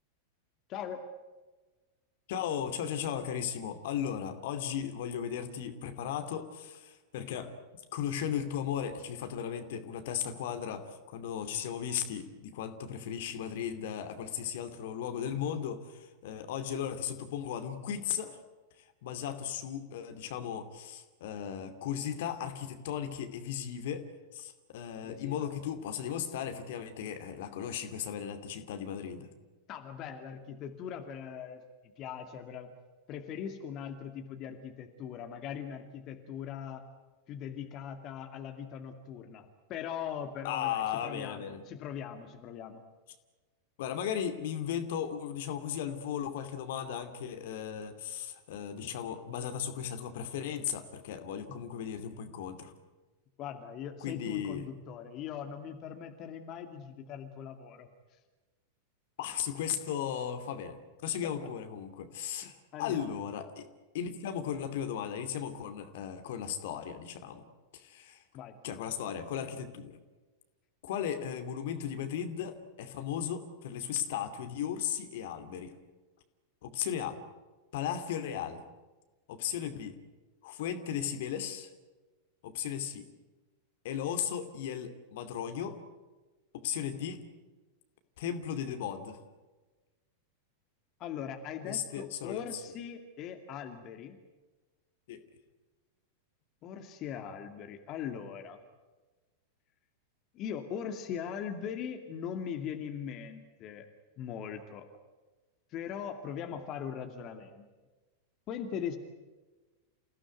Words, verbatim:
Ciao, Ciao, ciao, ciao, ciao carissimo. Allora, oggi voglio vederti preparato perché conoscendo il tuo amore, che ci hai fatto veramente una testa quadra quando ci siamo visti, di quanto preferisci Madrid a qualsiasi altro luogo del mondo, eh, oggi allora ti sottopongo ad un quiz basato su, eh, diciamo, eh, curiosità architettoniche e visive, eh, in modo che tu possa dimostrare effettivamente che eh, la conosci questa benedetta città di Madrid. ah, vabbè, l'architettura per- mi piace, per- preferisco un altro tipo di architettura, magari un'architettura più dedicata alla vita notturna, però, però dai, ci Ah, va bene, va proviamo, ci bene. proviamo, ci proviamo. Guarda, magari mi invento, diciamo così, al volo qualche domanda anche, eh, eh, diciamo, basata su questa tua preferenza, perché voglio comunque venirti un po' incontro. Guarda, io- sei tu il Quindi, conduttore, io non mi permetterei mai di giudicare il tuo lavoro. ah, su questo va bene. Proseguiamo pure comunque. Andiamo, Allora, i- iniziamo con la prima domanda, iniziamo con, eh, con la storia, diciamo. vai. Cioè, con la storia, con l'architettura. Quale, eh, monumento di Madrid è famoso per le sue statue di orsi e alberi? Opzione A, Palacio Real. Opzione B, Fuente de Cibeles. Opzione C, El Oso y el Madroño. Opzione D, Templo de Demod. Allora, hai Queste detto sono le opzioni. orsi e alberi? Sì. Orsi e alberi. Allora, io orsi e alberi non mi viene in mente molto, però proviamo a fare un ragionamento. Fuente de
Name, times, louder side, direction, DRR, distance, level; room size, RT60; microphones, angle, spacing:
voice 1, 0.7-1.0 25.0-25.5 29.7-31.6 32.0-32.7 33.1-36.8 37.3-42.8 53.4-57.9 61.4-61.5 62.4-63.1 68.3-68.6 91.0-94.2 96.6-98.6 100.3-103.9 104.2-104.9 105.7-107.7 108.5-109.0, left 8 dB, 35° left, 6 dB, 2.3 m, -40 dB
voice 2, 2.3-18.4 18.8-24.1 24.3-29.3 40.4-41.6 43.8-52.7 54.0-54.7 59.2-63.7 63.9-67.4 67.7-68.2 68.6-70.0 70.8-75.7 76.6-77.2 77.7-78.6 79.3-80.0 80.4-81.7 82.4-83.0 83.8-85.8 86.5-87.2 88.2-89.2 91.6-92.6 95.1-95.2, left 9 dB, 55° left, 8 dB, 2.5 m, -36 dB
29.0 x 16.5 x 9.3 m, 1.2 s
figure-of-eight pair, 90°, 0 cm